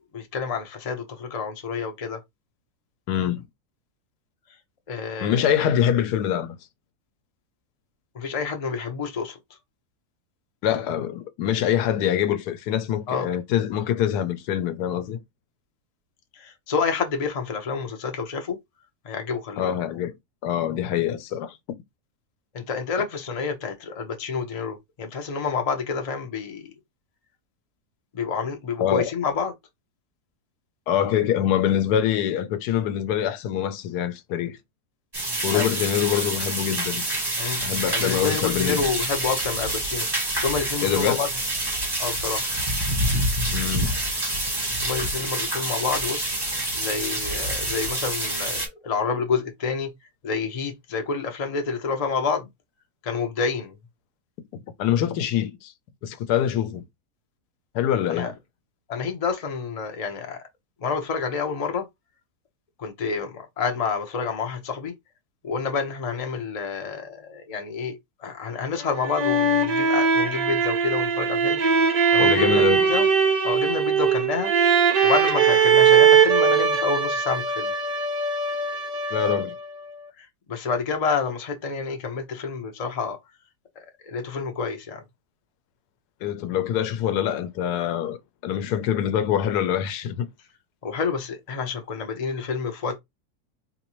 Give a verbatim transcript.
بيتكلم عن الفساد والتفرقة العنصرية وكده. امم مش اي حد آه، يحب الفيلم ده بس. مفيش أي حد ما بيحبوش تقصد؟ لا، مش اي حد يعجبه الفيلم، في ناس ممكن اه يعني تز... ممكن تزهق من الفيلم، فاهم قصدي؟ سواء أي حد بيفهم في الأفلام والمسلسلات لو شافه هيعجبه، خلي اه بالك. هيعجبه. اه دي حقيقة الصراحة. انت انت ايه رايك في الثنائيه بتاعت الباتشينو ودينيرو؟ يعني بتحس ان هم مع بعض كده، فاهم؟ بي... بيبقوا عاملين بيبقوا اه كويسين مع بعض. اه كده كده هما بالنسبة لي، الباتشينو بالنسبة لي أحسن ممثل يعني في التاريخ، وروبرت ايوه. دينيرو برضو بحبه جدا، مم. بحب انا أفلامه بالنسبه أوي. لي طب روبرت دينيرو بالنسبة بحبه اكتر من الباتشينو. بس هما الاثنين إيه ده بيكونوا مع بجد؟ بعض. اه بصراحه مم. هما الاثنين لما بيكونوا مع بعض، بص، زي زي مثلا العراب الجزء الثاني، زي هيت، زي كل الافلام ديت اللي طلعوا فيها مع بعض كانوا مبدعين. أنا ما شفتش هيت، بس كنت عايز أشوفه، حلو ولا إيه؟ انا انا هيت ده اصلا يعني وانا بتفرج عليه اول مره، كنت قاعد مع بتفرج مع واحد صاحبي، وقلنا بقى ان احنا هنعمل آه، يعني ايه، هن- هنسهر مع بعض ونجيب ونجيب بيتزا وكده ونتفرج على فيلم. إيه ده المهم جامد جبنا أوي. البيتزا. اه جبنا البيتزا وكلناها. وبعد ما كنا شغلنا فيلم، انا نمت في اول نص ساعه من الفيلم. لا يا راجل. بس بعد كده بقى لما صحيت تاني، يعني ايه، كملت الفيلم بصراحه. لقيته فيلم كويس يعني. إيه ده؟ طب لو كده أشوفه ولا لأ أنت؟ أنا مش فاهم كده بالنسبة لك هو حلو ولا وحش؟ هو حلو، بس احنا عشان كنا بادئين الفيلم في وقت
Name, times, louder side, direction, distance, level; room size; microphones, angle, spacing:
voice 1, 0.1-2.2 4.9-5.4 8.1-9.4 13.1-13.3 16.3-18.6 19.0-19.8 22.5-26.7 28.1-29.5 35.5-35.7 37.4-37.6 37.9-41.3 42.0-42.5 44.8-46.3 46.7-49.9 50.2-52.5 53.0-53.8 58.1-58.3 58.9-60.4 60.8-61.9 62.8-64.9 65.4-71.6 72.1-73.1 73.4-74.5 75.0-77.7 80.2-83.2 83.8-85.0 90.8-93.0, left 5 dB, 45° left, 0.5 m, -28 dB
voice 2, 3.1-3.4 5.2-6.6 10.6-15.2 19.6-20.1 20.4-21.6 28.8-29.1 30.9-34.6 35.4-37.0 37.6-38.8 40.8-41.2 43.5-44.0 54.5-55.7 56.0-56.8 57.7-58.3 72.2-72.8 79.1-79.5 86.2-90.3, left 10 dB, 80° left, 1.1 m, -24 dB
sound 1, 35.1-48.7, right 1 dB, 20° right, 0.8 m, -27 dB
sound 2, 68.8-79.6, right 6 dB, 60° right, 0.4 m, -20 dB
4.0 x 2.6 x 3.0 m
omnidirectional pair, 1.7 m